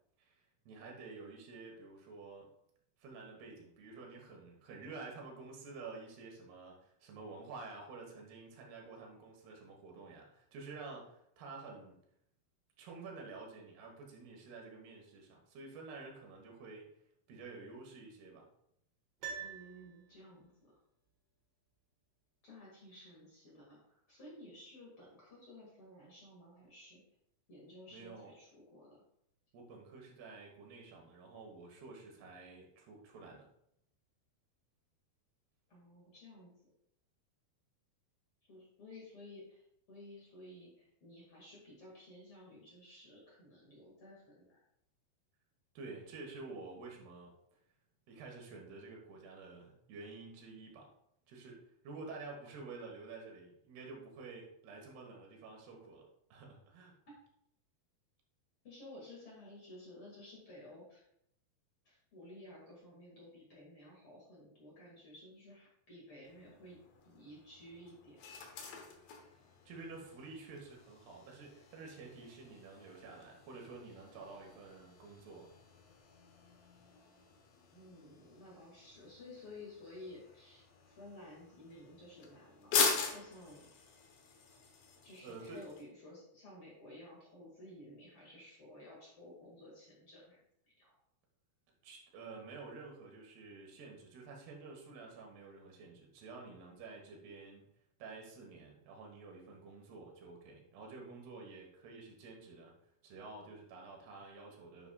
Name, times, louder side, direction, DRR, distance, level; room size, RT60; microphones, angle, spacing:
voice 1, 0.7-2.5 3.0-12.0 12.8-16.9 17.3-18.5 27.9-28.3 29.5-33.5 45.8-47.3 48.1-50.9 51.3-56.9 69.7-75.5 85.2-85.6 91.8-97.7 98.0-102.7 103.0-104.9, right 3 dB, 80° right, 0 dB, 3.4 m, -50 dB
Piano, 19.2-20.5 20.7-20.8, right 7 dB, 55° right, 2.0 m, -46 dB
voice 2, 19.4-20.7 22.4-27.0 27.5-29.0 35.7-36.5 38.4-44.6 57.1-57.2 58.6-61.1 61.8-68.5 77.7-82.8 83.1-83.7 85.0-90.4 90.8-90.9, left 1 dB, 40° left, -4 dB, 2.2 m, -54 dB
sound 1, 66.2-85.8, left 5 dB, 85° left, 1.4 m, -43 dB
10.0 x 6.9 x 2.3 m, 0.74 s
omnidirectional pair, 4.6 m